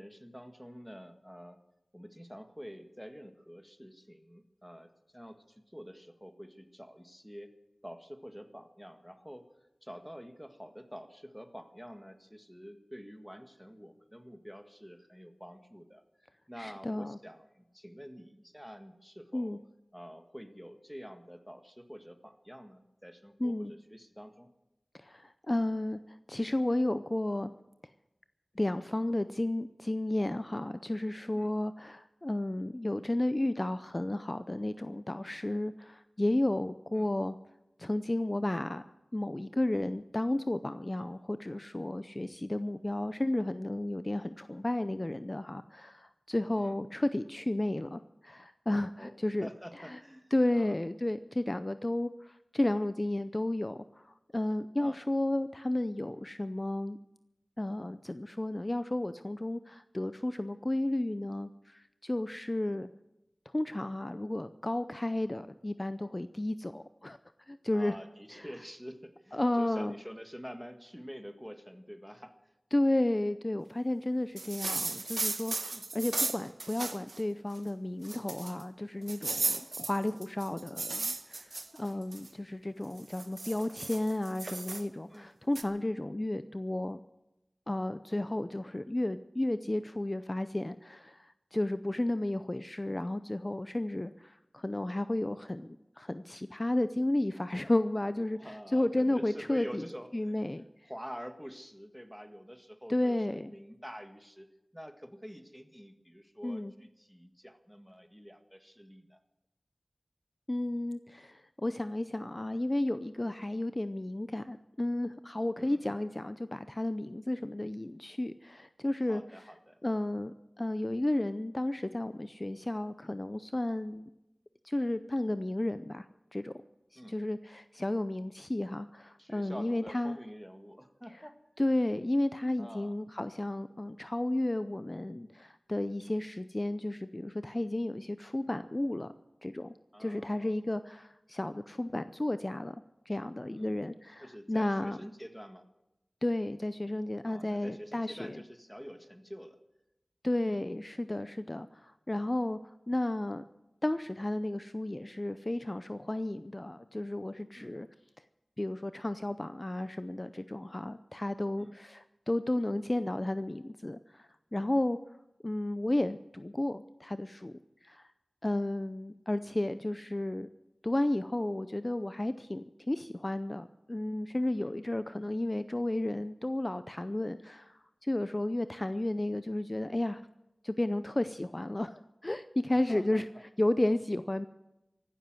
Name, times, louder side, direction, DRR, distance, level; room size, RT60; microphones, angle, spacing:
voice 1, 0.0-1.6 1.9-7.5 7.8-9.5 9.8-19.6 19.9-24.5 31.3-31.5 37.0-37.1 46.5-46.7 49.0-49.1 49.4-50.8 54.8-55.0 67.7-72.5 75.7-75.8 85.1-85.3 98.4-100.4 100.8-104.5 104.7-109.2 115.6-115.8 119.1-119.8 127.0-127.2 129.2-131.4 132.6-133.0 139.9-140.6 143.6-143.7 144.2-145.7 147.2-149.6 150.4-150.6 157.5-157.7 161.6-161.7 164.7-164.8 174.6-174.7 182.7-183.4, equal, ahead, 7 dB, 1.7 m, -47 dB
voice 2, 16.6-17.2 19.3-19.6 23.4-23.7 24.9-26.0 26.3-27.5 28.6-37.4 37.8-38.8 39.1-49.5 49.8-50.0 50.3-57.0 57.6-62.9 63.5-67.2 67.5-68.0 68.3-68.5 69.3-69.9 72.7-87.0 87.7-95.6 96.0-99.8 100.1-100.7 102.9-103.5 106.4-106.7 110.5-119.2 119.8-124.1 124.6-126.1 126.3-126.5 126.9-130.2 131.6-139.1 139.4-139.7 140.0-142.7 143.1-145.0 146.2-148.4 150.2-152.6 152.9-153.4 153.8-157.9 158.6-165.0 165.4-167.5 167.8-168.1 168.4-170.5 170.8-180.2 180.6-183.3 183.6-184.5, left 1 dB, 35° left, 12 dB, 0.6 m, -33 dB
sound 1, 74.4-77.2 77.5-77.6 78.0-78.6 79.1-82.3 82.9-84.8 85.5-85.6, right 3 dB, 90° right, 1.1 m, -35 dB
15.0 x 12.0 x 7.7 m, 0.92 s
wide cardioid pair, 45°, 0 cm